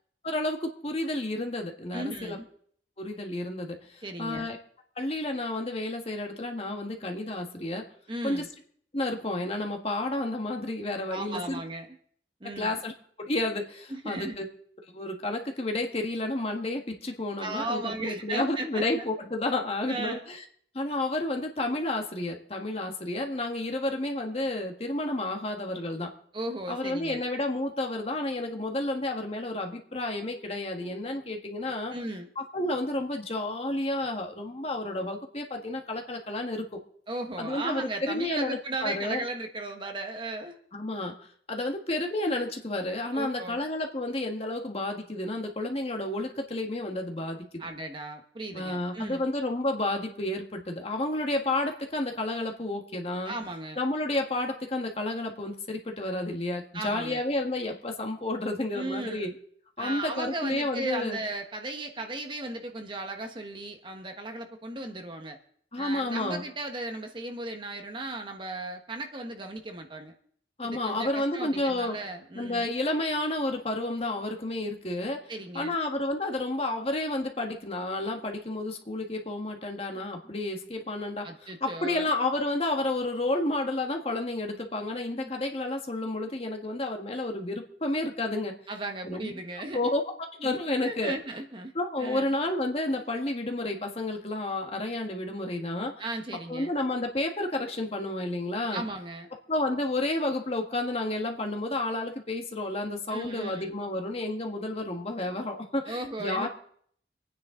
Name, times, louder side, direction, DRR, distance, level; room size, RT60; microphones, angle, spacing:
voice 1, 0.2-2.4 3.0-4.6 5.0-7.8 8.2-8.5 8.9-11.6 12.6-12.9 13.2-14.5 14.9-20.4 20.7-26.1 26.7-31.9 32.4-36.6 37.4-39.2 40.7-41.2 41.5-47.7 48.5-53.3 53.8-59.3 59.8-61.2 65.7-66.4 70.6-72.0 72.3-75.2 75.5-88.5 89.0-89.3 89.7-90.0 90.4-91.1 91.7-95.9 96.5-98.8 99.5-106.5, left 2 dB, 35° left, 3 dB, 1.5 m, -31 dB
voice 2, 1.9-2.4 4.0-4.5 8.1-8.5 11.1-11.9 12.4-12.8 13.9-14.4 17.4-19.1 19.9-20.2 26.3-27.2 31.9-32.3 37.1-40.6 43.1-43.6 47.6-49.3 53.2-53.8 56.7-57.2 58.7-59.4 59.8-65.4 65.8-70.1 70.6-72.7 75.3-75.8 81.2-82.1 85.1-85.3 88.7-89.8 90.4-91.7 92.0-92.3 96.0-96.7 98.7-99.3 103.1-103.7 105.9-106.5, right 2 dB, 30° right, 4 dB, 1.1 m, -36 dB
25.5 x 9.5 x 3.8 m, 0.62 s
head